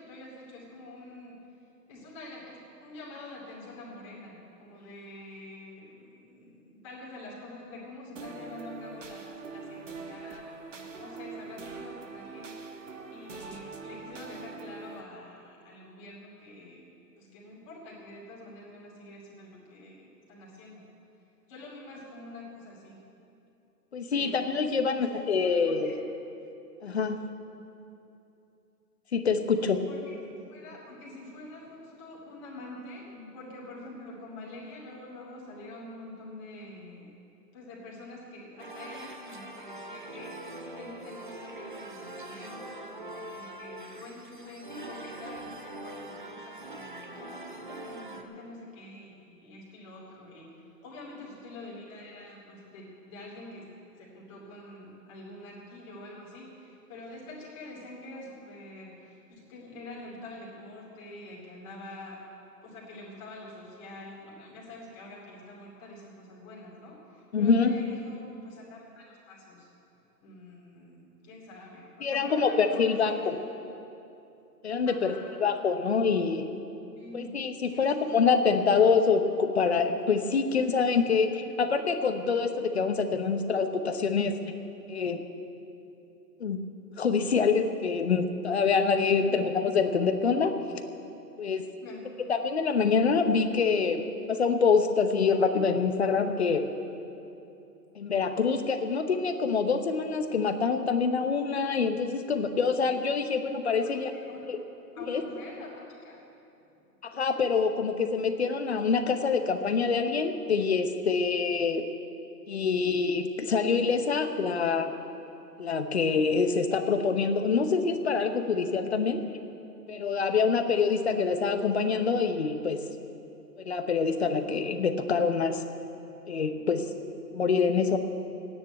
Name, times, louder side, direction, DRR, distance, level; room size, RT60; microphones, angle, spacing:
voice 1, 0.0-1.4 1.9-12.8 13.1-16.9 17.2-20.9 21.5-23.0 24.1-24.7 25.2-25.9 29.9-37.1 37.5-40.5 40.8-50.5 50.8-53.7 54.0-62.2 62.6-69.7 70.2-73.4 74.8-75.5 77.0-77.3 77.7-77.9 78.3-78.4 89.2-89.5 91.8-92.1 103.6-104.6 104.9-106.2 126.4-126.8, left 2 dB, 20° left, -4 dB, 2.7 m, -46 dB
sound 1, 8.2-15.0, right 4 dB, 45° right, 1.3 m, -43 dB
voice 2, 23.9-25.9 26.8-27.2 29.1-29.8 67.3-67.7 72.0-73.1 74.6-76.5 77.1-84.4 84.9-85.2 86.4-86.6 87.0-90.5 91.4-91.6 92.3-96.6 98.0-104.1 104.5-104.6 105.0-105.2 107.0-111.8 112.5-114.9 115.6-119.2 119.9-122.8 123.7-125.6 126.3-126.9 127.3-128.0, left 5 dB, 40° left, 8 dB, 0.9 m, -26 dB
sound 2, 38.6-48.2, right 2 dB, 30° right, 0.6 m, -43 dB
13.5 x 9.7 x 8.9 m, 2.8 s
hypercardioid pair, 170°, 49 cm